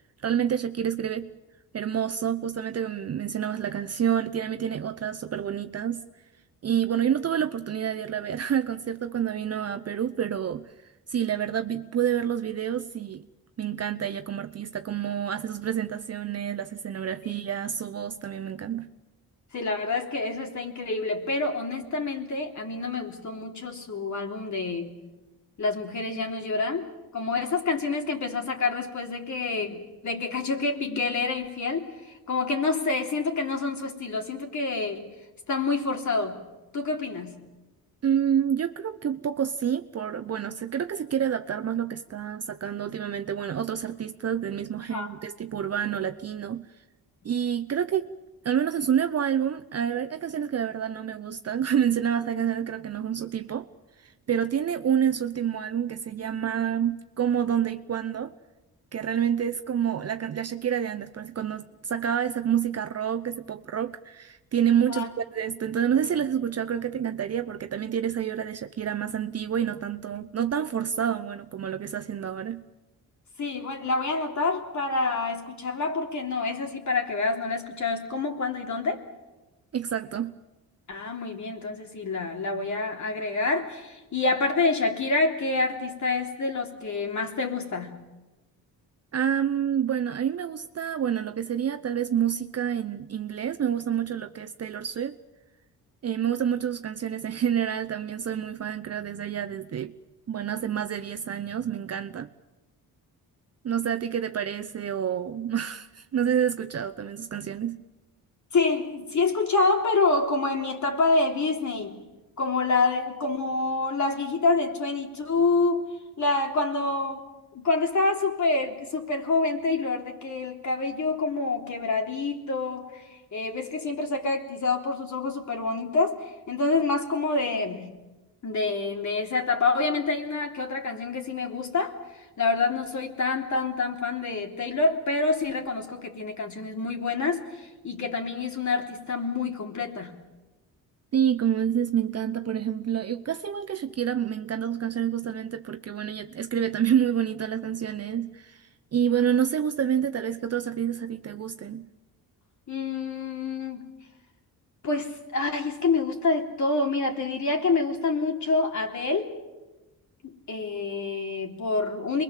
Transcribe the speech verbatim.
Realmente Shakira escribe hermoso, justamente mencionabas la canción, y también tiene otras súper bonitas. Y bueno, yo no tuve la oportunidad de irla a ver al concierto cuando vino a Perú, pero sí, la verdad vi- pude ver los videos y me encanta ella como artista, cómo hace sus presentaciones, las escenografías, su voz también me encanta. Sí, la verdad es que eso está increíble, pero honestamente a mí no me gustó mucho su álbum de Las mujeres ya no lloran, como esas canciones que empezó a sacar después de que de que cachó que Piqué le era infiel, como que no sé, siento que no son su estilo, siento que está muy forzado. ¿Tú qué opinas? Mm, yo creo que un poco sí, por, bueno, se, creo que se quiere adaptar más lo que están sacando últimamente, bueno, otros artistas del mismo género, que es tipo urbano, latino, y creo que, al menos en su nuevo álbum, hay, hay canciones que de verdad no me gustan, como mencionabas, hay canciones que creo que no son su tipo, pero tiene una en su último álbum que se llama Cómo, Dónde y Cuándo, que realmente es como la, can- la Shakira de antes, porque cuando sacaba esa música rock, ese pop rock, tiene muchos Ajá. de esto. Entonces, no sé si lo has escuchado, creo que te encantaría porque también tiene esa vibra de Shakira más antigua y no tanto, no tan forzado, bueno, como lo que está haciendo ahora. Sí, bueno, la voy a anotar para escucharla porque no, es así para que veas, no la he escuchado. ¿Es cómo, cuándo y dónde? Exacto. Ah, muy bien, entonces sí, la, la voy a agregar. Y aparte de Shakira, ¿qué artista es de los que más te gusta? Am, bueno, a mí me gusta, bueno, lo que sería tal vez música en inglés, me gusta mucho lo que es Taylor Swift. Eh, me gustan mucho sus canciones en general, también soy muy fan, creo, desde ella, desde, bueno, hace más de diez años, me encanta. No sé a ti qué te parece o no sé si has escuchado también sus canciones. Sí, sí he escuchado, pero como en mi etapa de Disney, como la, como las viejitas de veintidós, la, cuando, cuando estaba súper, súper joven Taylor, de que el cabello como quebradito, eh, ves que siempre se ha caracterizado por sus ojos súper bonitas, entonces más como de, de, de esa etapa. Obviamente hay una que otra canción que sí me gusta, la verdad no soy tan, tan, tan fan de Taylor, pero sí reconozco que tiene canciones muy buenas y que también es una artista muy completa. Sí, como dices, me encanta, por ejemplo, y casi igual que Shakira, me encantan sus canciones justamente porque, bueno, ella escribe también muy bonito las canciones. Y bueno, no sé justamente tal vez que otros artistas a ti te gusten. Mm, pues, ay, es que me gusta de todo. Mira, te diría que me gusta mucho Adele, eh, por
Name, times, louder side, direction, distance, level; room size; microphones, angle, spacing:
voice 1, 0.2-1.3 1.7-6.1 6.6-13.2 13.6-18.9 38.0-46.7 47.2-48.1 48.4-53.7 54.0-58.3 58.9-72.7 79.7-80.4 89.1-95.2 96.0-99.9 100.3-102.3 103.6-107.8 141.1-151.9, right 9 dB, 45° right, 0.8 m, -28 dB
voice 2, 19.5-25.0 25.6-26.9 27.1-35.1 35.5-36.4 36.7-37.4 44.9-45.1 64.9-65.1 73.4-79.0 80.9-88.0 108.5-112.0 112.4-115.9 116.2-117.3 117.5-127.9 128.4-132.0 132.4-140.2 152.7-153.9 154.8-159.4 160.2-162.2, left 3 dB, 50° left, 3.5 m, -27 dB
28.0 x 22.0 x 7.4 m
cardioid pair, 105°, 36 cm